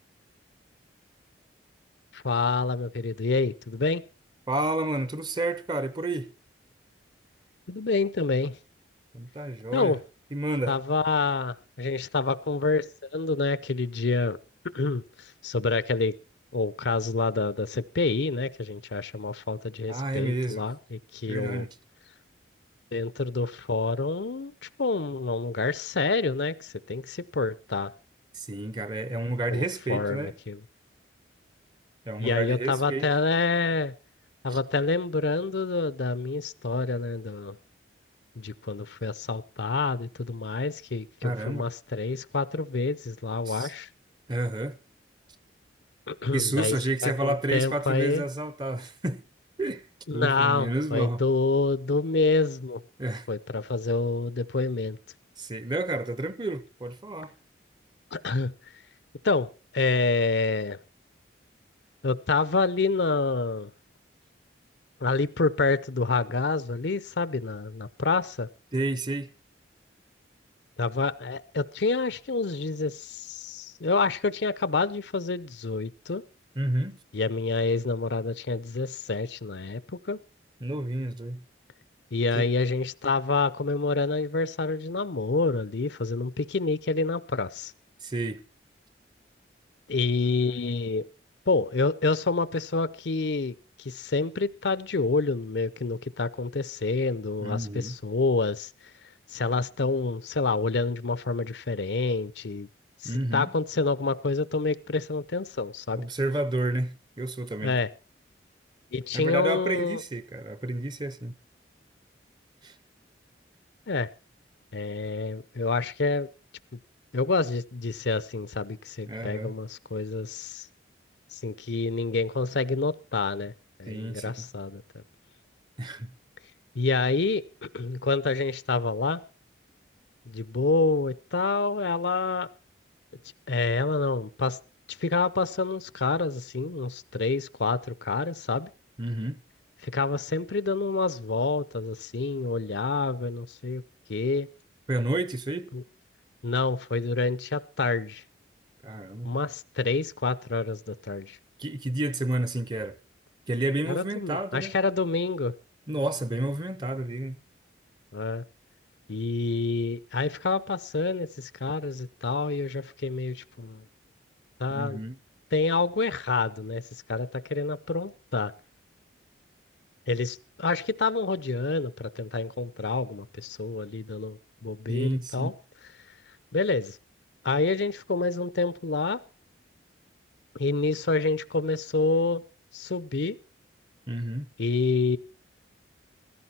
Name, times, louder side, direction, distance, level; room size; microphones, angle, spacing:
voice 1, 2.1-4.0 7.7-8.6 9.7-10.0 10.7-12.9 13.1-14.4 14.7-15.0 15.4-16.1 16.5-21.7 22.9-24.5 24.8-27.9 29.5-30.6 32.2-33.9 34.4-37.6 38.4-43.9 46.1-46.8 47.0-48.2 50.1-52.8 53.3-55.0 58.1-58.5 59.2-60.8 62.0-63.7 65.0-68.5 70.8-76.2 77.1-79.8 80.1-80.2 82.1-87.7 89.9-91.1 91.5-93.5 93.8-98.7 99.3-102.7 103.0-106.1 107.6-107.9 108.9-110.0 113.9-114.1 114.7-116.3 117.1-120.7 121.3-123.5 123.8-124.8 126.7-129.2 130.3-132.5 133.5-134.6 135.0-138.7 139.8-143.8 144.1-144.5 145.7-145.8 146.4-148.2 149.2-151.4 153.9-155.5 158.1-158.4 159.1-163.8 164.6-165.0 165.5-166.8 167.1-168.5 170.1-175.5 176.5-177.0 177.4-179.2 180.5-182.4 182.7-183.4 184.6-185.2, left 3 dB, 70° left, 0.7 m, -27 dB
voice 2, 4.5-6.3 9.1-10.0 10.3-10.8 19.9-20.6 21.3-21.7 28.3-30.3 32.1-33.1 34.5-34.6 41.2-41.7 43.5-43.7 44.3-44.8 46.3-49.2 49.6-49.8 50.1-51.2 53.0-53.3 55.4-57.3 68.7-69.3 76.6-77.0 80.6-81.4 82.3-82.5 88.0-88.4 97.4-98.0 103.0-103.5 106.0-107.8 109.1-111.3 112.6-112.7 119.1-119.5 123.9-124.5 125.8-126.1 139.0-139.4 144.9-145.7 148.8-149.3 151.6-153.0 153.5-154.7 155.9-157.4 164.7-165.2 174.9-175.5 184.1-184.5, right 1 dB, 25° right, 0.7 m, -30 dB
15.5 x 14.0 x 4.3 m
head